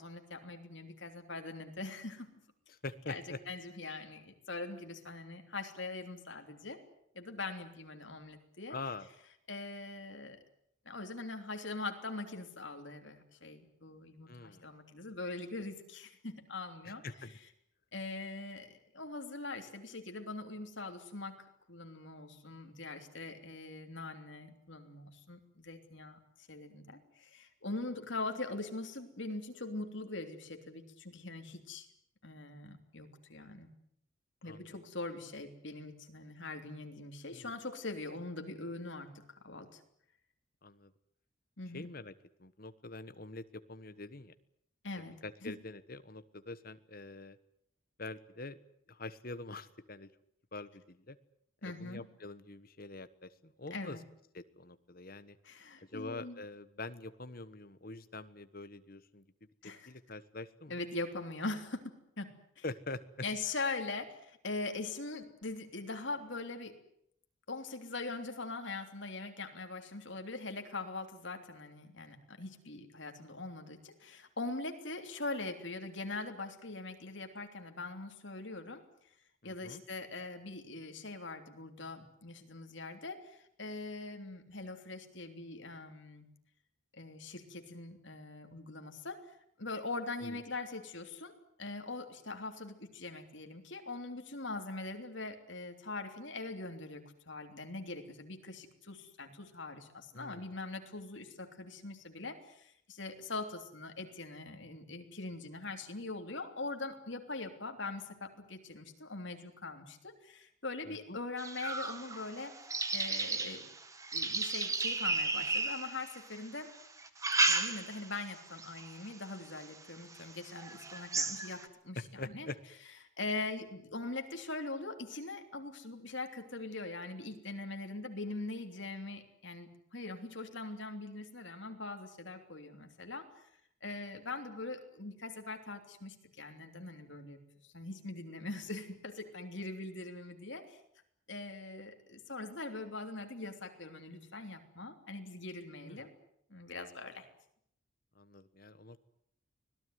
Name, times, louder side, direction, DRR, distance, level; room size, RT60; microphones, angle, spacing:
voice 1, 0.0-2.3 3.1-6.8 7.1-8.7 9.5-10.4 10.8-17.0 17.9-26.2 26.5-31.9 32.2-33.7 34.4-39.8 41.6-41.9 44.8-45.1 45.4-45.5 51.6-52.0 53.7-54.0 55.4-56.4 59.6-59.9 60.7-61.8 62.2-62.3 62.6-62.7 63.2-66.7 67.5-78.8 79.4-86.2 87.0-91.3 91.6-112.5 112.9-113.7 114.1-116.7 117.5-122.5 123.2-133.3 133.8-140.8 141.3-146.1 146.5-147.3, left 3 dB, 65° left, 5 dB, 3.3 m, -42 dB
voice 2, 2.7-3.4 8.7-9.1 14.3-14.6 16.8-17.4 34.4-34.8 37.3-37.6 40.6-40.9 41.7-42.1 42.4-44.3 44.9-47.4 48.0-48.6 48.9-50.1 50.5-51.2 51.6-54.0 54.3-55.4 55.8-59.2 59.6-60.8 62.6-63.0 79.4-79.8 90.2-90.4 100.1-100.6 110.8-111.2 122.0-122.6 145.8-146.1 148.1-149.0, left 2 dB, 45° left, 12 dB, 1.3 m, -45 dB
sound 1, 111.4-116.4 117.0-118.2 118.6-119.0 119.6-119.7 120.1-120.2 120.6-121.6, right 3 dB, 15° right, 1.6 m, -33 dB
25.0 x 18.0 x 9.5 m, 0.71 s
head